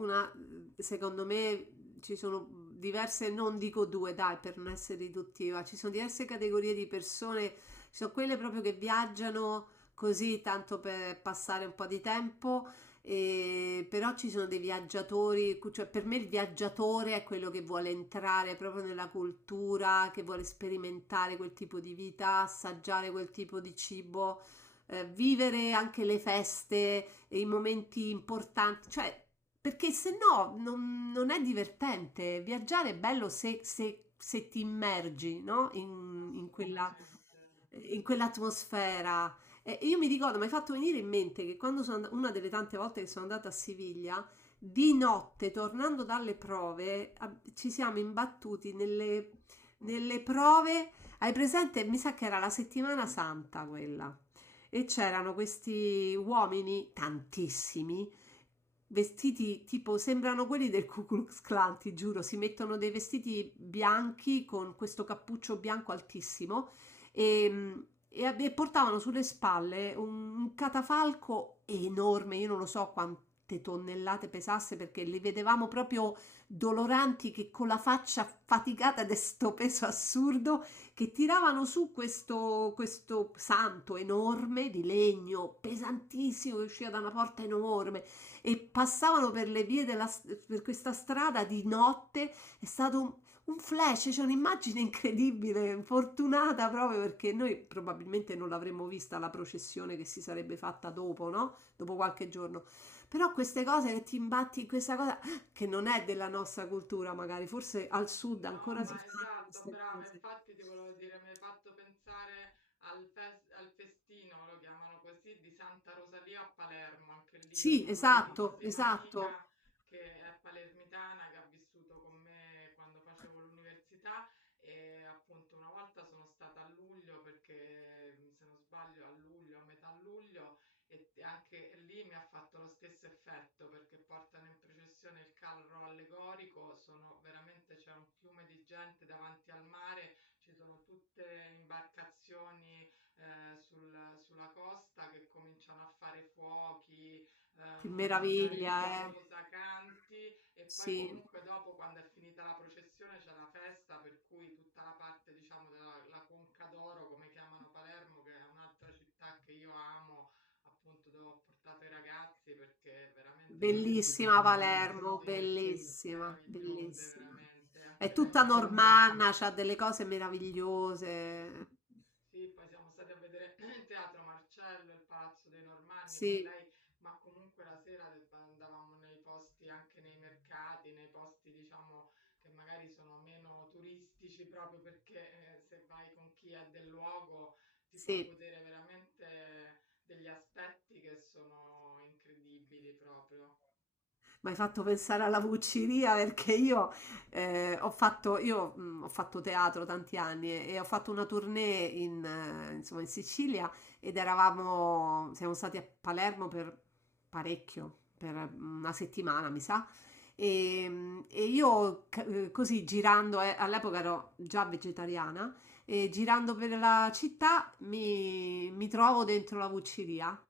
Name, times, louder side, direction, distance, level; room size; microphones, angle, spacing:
voice 1, 0.0-9.7 10.0-29.2 29.6-36.9 37.7-44.3 44.6-49.3 49.8-58.4 58.9-67.8 68.1-73.2 73.5-93.2 93.5-109.2 117.6-119.3 147.8-149.1 150.7-151.2 163.5-167.0 168.0-171.7 176.2-176.5 188.1-188.3 194.4-206.8 207.3-207.9 208.2-220.4, left 2 dB, 10° left, 0.5 m, -34 dB
voice 2, 36.1-37.5 108.3-119.4 119.9-160.5 160.8-165.5 166.0-168.5 171.1-171.5 172.3-193.5, equal, 55° left, 6.0 m, -53 dB
12.5 x 10.0 x 2.3 m
head